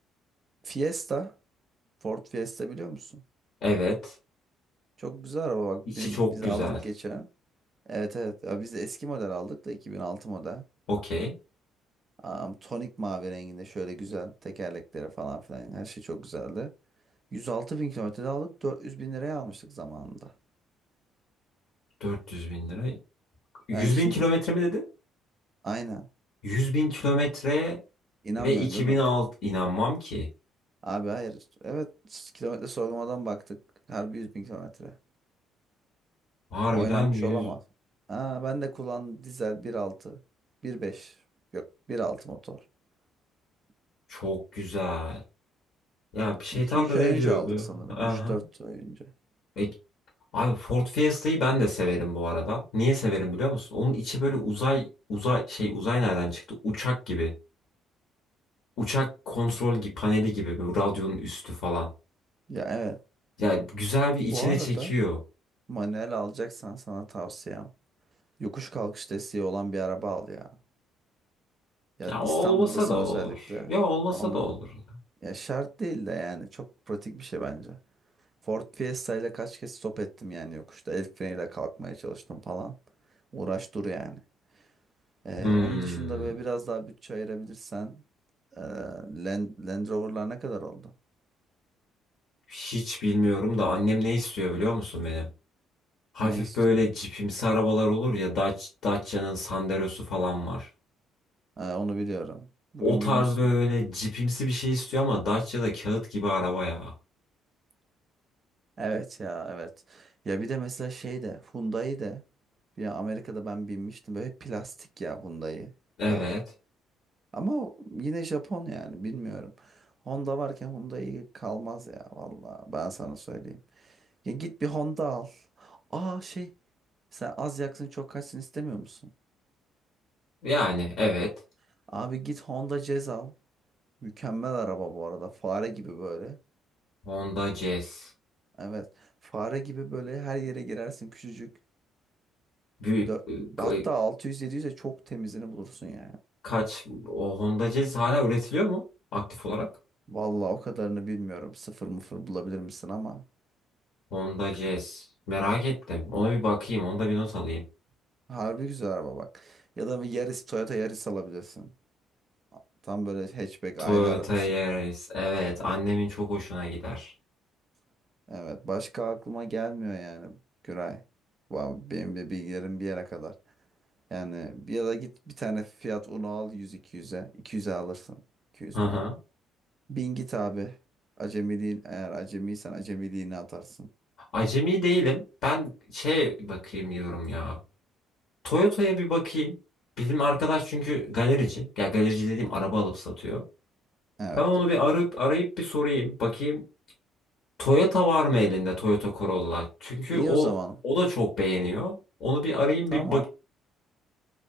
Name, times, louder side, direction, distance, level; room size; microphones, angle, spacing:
voice 1, 0.6-1.3 2.0-3.2 5.0-7.3 7.9-10.6 12.2-16.7 17.3-20.3 23.7-24.1 25.6-26.1 28.2-29.0 30.8-31.4 31.6-33.6 33.9-34.9 36.7-37.6 38.1-40.2 40.6-41.2 41.5-42.6 46.5-49.1 62.5-63.0 64.3-64.9 65.7-67.7 68.4-70.5 72.0-73.7 74.1-74.5 75.2-77.8 78.4-82.7 83.3-84.2 85.2-88.0 88.5-90.9 96.2-96.6 101.6-102.5 102.7-103.5 108.8-112.2 112.8-115.7 116.1-116.3 117.3-124.0 124.2-126.5 127.1-129.1 131.9-133.3 134.0-136.4 138.6-141.5 143.0-146.2 150.1-153.2 158.3-161.7 162.5-164.3 168.3-170.4 170.6-171.0 171.5-173.3 174.1-178.2 178.6-179.0 179.9-180.8 181.2-183.9 194.2-194.4 200.1-200.8 202.9-203.2, right 3 dB, 40° right, 0.5 m, -34 dB
voice 2, 3.6-4.1 5.9-6.8 10.9-11.3 22.0-23.0 23.7-24.9 26.4-27.8 28.4-30.3 36.5-37.5 44.1-45.2 46.1-47.6 48.0-48.4 49.6-49.7 50.3-57.3 58.8-61.9 63.4-65.2 72.1-73.3 73.7-74.6 85.4-86.3 92.5-95.3 96.1-100.7 102.8-106.9 116.0-116.4 130.4-131.3 137.0-138.1 142.8-143.8 146.4-148.8 149.1-149.7 154.1-157.6 163.8-167.1 178.7-179.2 184.3-187.6 188.4-189.5 190.0-193.4 194.3-196.6 197.6-200.5 200.8-203.2, left 1 dB, 60° left, 0.8 m, -27 dB
2.5 x 2.2 x 2.5 m
hypercardioid pair, 50°, 0 cm